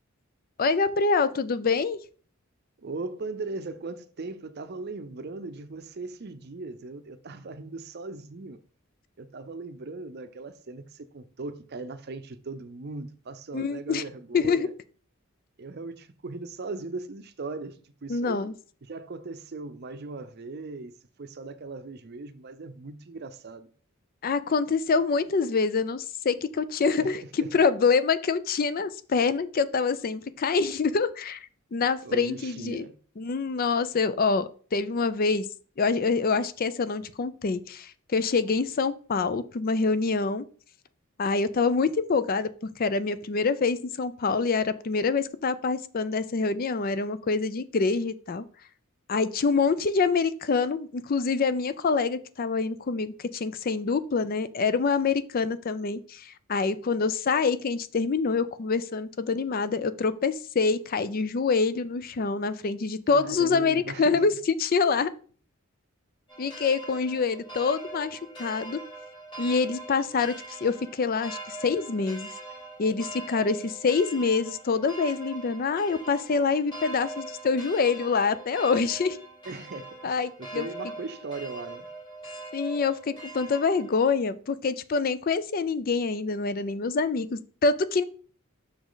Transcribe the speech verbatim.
Oi, Gabriel, tudo bem? Opa, Andressa, quanto tempo? Eu tava lembrando de você esses dias. Eu, eu tava rindo sozinho. Eu tava lembrando daquela cena que você contou, que caiu na frente de todo mundo, passou uma Hum. mega vergonha. Eu realmente fico rindo sozinho dessas histórias. Tipo, isso Nossa, já aconteceu mais de uma vez, foi só daquela vez mesmo, mas é muito engraçado. aconteceu muitas vezes. Eu não sei o que que eu tinha, que problema que eu tinha nas pernas, que eu tava sempre caindo na Ô, frente bichinha. de. Hum, Nossa, eu, ó, teve uma vez, eu, acho- eu, eu acho que essa eu não te contei, que eu cheguei em São Paulo para uma reunião. Aí eu tava muito empolgada, porque era a minha primeira vez em São Paulo e era a primeira vez que eu tava participando dessa reunião. Era uma coisa de igreja e tal. Aí tinha um monte de americano, inclusive a minha colega que estava indo comigo, que tinha que ser em dupla, né? Era uma americana também. Aí quando eu saí, que a gente terminou, eu conversando toda animada, eu tropecei, caí de joelho no chão, na frente de todos os Caramba. americanos que tinha lá. Fiquei com o joelho todo machucado. E eles passaram, tipo, eu fiquei lá acho que seis meses. E eles ficaram esses seis meses toda vez lembrando, ah, eu passei lá e vi pedaços do teu joelho lá até hoje. Ai, eu Você marcou a fiquei, história lá, né? sim, eu fiquei com tanta vergonha, porque, tipo, eu nem conhecia ninguém ainda, não era nem meus amigos. Tanto que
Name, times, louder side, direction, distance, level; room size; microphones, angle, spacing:
voice 1, 0.6-2.0 13.5-14.0 14.3-14.7 18.1-18.5 24.2-27.2 27.5-32.8 33.2-35.5 35.8-40.5 41.2-48.4 49.1-64.3 64.6-65.1 66.4-68.8 69.4-70.3 70.6-72.3 72.8-79.2 80.0-80.7 82.5-88.0, left 4 dB, 45° left, 0.4 m, -26 dB
voice 2, 2.8-8.6 9.2-14.7 15.6-18.5 18.8-23.7 27.0-27.5 32.0-33.0 63.1-64.2 79.5-81.9, right 3 dB, 50° right, 0.6 m, -39 dB
sound 1, 66.3-84.0, right 2 dB, 20° left, 2.6 m, -42 dB
6.3 x 5.1 x 3.9 m
head